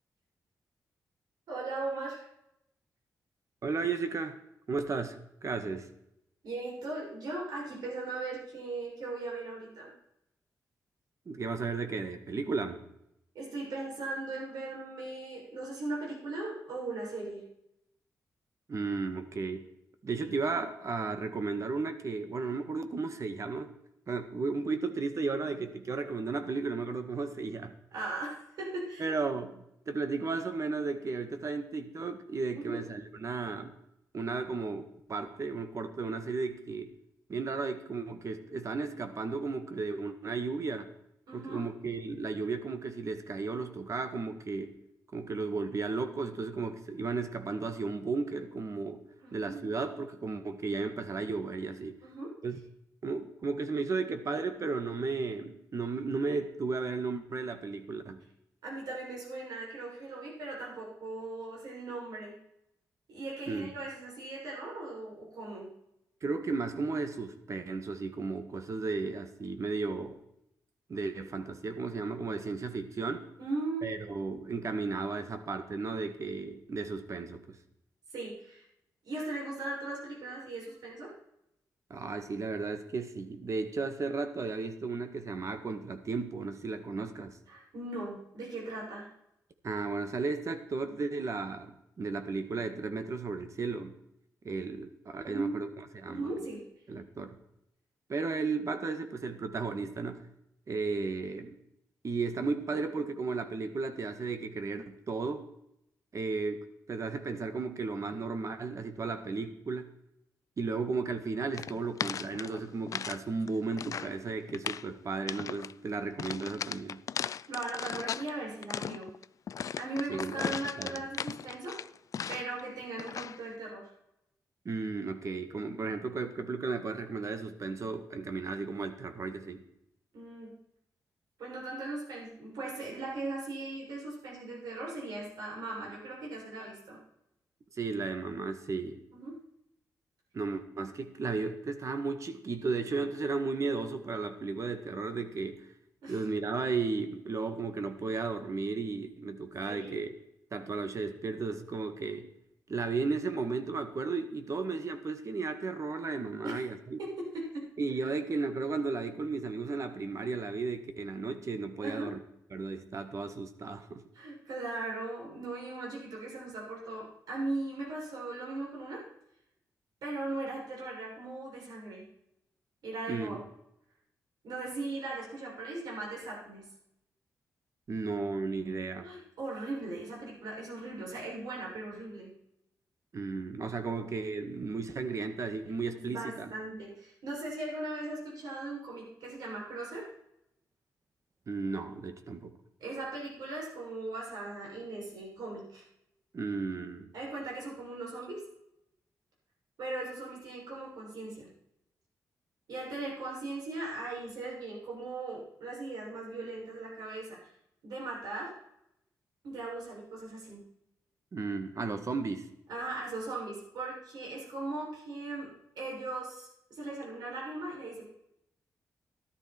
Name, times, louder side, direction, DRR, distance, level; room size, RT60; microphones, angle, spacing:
voice 1, 1.5-2.3 6.4-9.9 13.3-17.4 27.9-29.1 32.6-32.8 41.3-41.6 49.2-49.7 52.0-52.3 58.6-62.3 63.1-65.7 73.4-73.9 78.1-78.6 79.1-81.1 87.5-89.1 95.2-95.7 96.1-96.6 117.2-119.1 119.8-121.8 122.3-123.8 130.1-130.5 131.4-137.0 139.1-139.3 146.0-146.2 149.6-149.9 156.4-156.6 157.0-157.4 158.0-158.1 161.8-162.1 164.1-169.0 170.0-172.1 172.8-173.4 174.4-176.6 179.0-182.3 183.9-184.0 186.1-190.1 192.8-195.8 197.1-198.4 199.8-201.5 202.7-207.5 207.8-208.5 209.4-210.6 212.7-215.5 215.8-218.1, right 2 dB, 85° right, -3 dB, 7.0 m, -38 dB
voice 2, 3.6-4.4 4.7-5.9 11.3-12.8 18.7-19.7 20.0-23.7 24.1-27.8 29.0-33.7 34.1-36.9 37.3-40.9 41.3-44.8 45.1-52.0 52.4-52.6 53.0-58.2 63.5-63.7 66.2-70.2 70.9-73.2 73.8-77.6 81.9-87.4 89.6-93.9 94.4-96.5 96.9-97.4 98.1-100.2 100.7-101.6 102.0-105.5 106.1-109.9 110.6-117.0 120.1-121.1 124.7-129.6 137.8-139.0 140.3-145.7 146.1-150.1 150.5-152.3 152.7-157.0 157.8-162.2 162.5-164.0 173.1-173.4 177.9-179.1 183.1-186.5 191.5-192.5 196.3-197.1 211.3-212.5, right 4 dB, 50° right, 9 dB, 1.7 m, -34 dB
sound 1, 111.5-113.2 113.5-114.2 114.5-114.9 115.3-115.7 116.2-118.3 118.6-122.6 123.0-123.4, left 7 dB, 60° left, 0.4 m, -37 dB
14.0 x 12.5 x 4.6 m, 0.80 s
cardioid pair, 80°, 7 cm